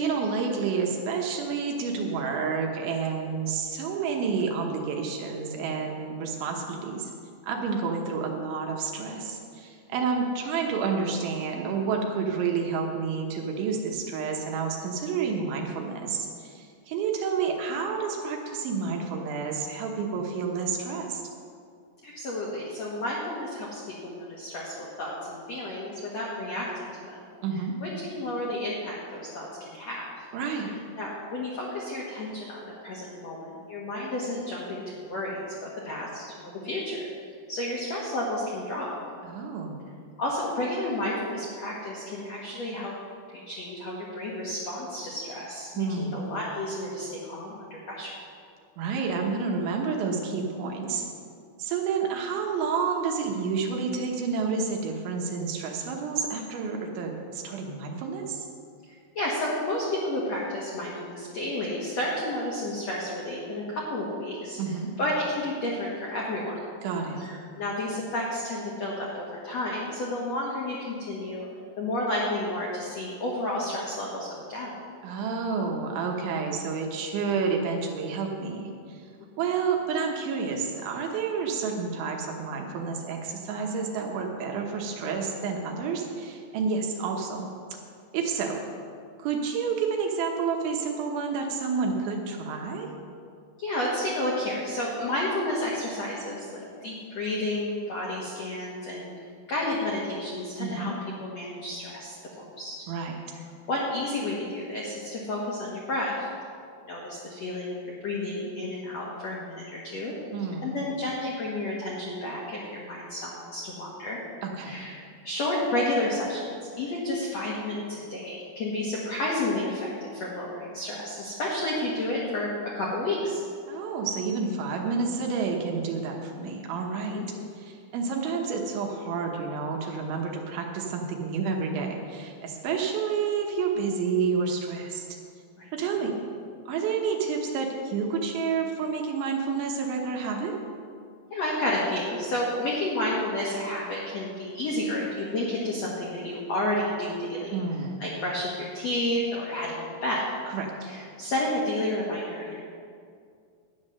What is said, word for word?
You know, lately, especially due to work and so many obligations and responsibilities, I've been going through a lot of stress. And I'm trying to understand uh, what could really help me to reduce this stress. And I was considering mindfulness. Can you tell me, how does practicing mindfulness help people feel less stressed? Absolutely. So, mindfulness helps people notice stressful thoughts and feelings without reacting to them, Hmm. which can lower the impact those thoughts can have. Right. Now, when you focus your attention on the present moment, your mind isn't jumping to worries about the past or the future. So, your stress levels can drop. Oh. Also, regular mindfulness practice can actually help to change how your brain responds to stress, making it a lot easier to stay calm under pressure. Right. I'm going to remember those key points. So then, how long does it usually take to notice a difference in stress levels after the starting mindfulness? Yeah, so most people who practice mindfulness daily start to notice some stress relief in a couple of weeks, Hmm. but it can be different for everyone. Got it. Now, these effects tend to build up over time, so the longer you continue, the more likely you are to see overall stress levels go down. Oh, okay. So it should eventually help me. Mhm. Well, but I'm curious, are there certain types of mindfulness exercises that work better for stress than others? And yes, also, if so, could you give an example of a simple one that someone could try? Yeah, let's take a look here. So, mindfulness exercises like deep breathing, body scans, and guided meditations tend to Hmm. help people manage stress the most. Right. One easy way to do this is to focus on your breath. Notice the feeling of your breathing in and out for a minute or two, and then gently bring your attention back if your mind still wants to wander. Okay. Short, regular sessions, even just five minutes a day, can be surprisingly effective for lowering stress, especially if you do it for a couple weeks. Oh, so even five minutes a day can do that for me. All right. And sometimes it's so hard, you know, to remember to practice something new every day, especially if you're busy or stressed. So Right. tell me, are there any tips that you could share for making mindfulness a regular habit? Yeah, I've got a few. So, making mindfulness a habit can be easier if you link it to something that you already do daily, Hmm. like brushing your teeth or heading into bed. Correct. Setting a daily reminder on your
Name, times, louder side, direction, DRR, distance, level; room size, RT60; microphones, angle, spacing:
voice 1, 0.0-7.1 7.5-21.2 27.4-27.7 30.3-30.7 39.2-39.8 45.8-46.2 48.8-51.1 51.6-58.5 64.6-64.9 66.8-67.2 75.0-79.1 79.4-87.5 88.1-88.6 89.2-92.9 100.6-100.9 102.9-103.1 110.3-110.8 114.4-114.8 123.7-127.2 127.6-135.1 135.7-136.2 136.7-140.5 147.5-148.0 150.5-150.7, right 5 dB, 75° right, 1 dB, 3.3 m, -29 dB
voice 2, 22.0-27.3 27.8-30.2 30.6-35.6 35.8-37.1 37.5-38.9 40.2-42.9 43.3-48.1 59.1-64.6 65.0-66.6 67.2-71.5 71.8-74.7 93.6-99.1 99.5-100.9 101.2-102.7 103.7-106.3 106.8-110.1 110.6-114.2 114.6-123.4 127.1-127.4 135.6-135.7 141.3-147.6 148.0-150.3 150.9-152.6, left 1 dB, 85° left, -4 dB, 1.4 m, -31 dB
11.5 x 9.5 x 6.5 m, 2.3 s
omnidirectional pair, 5.7 m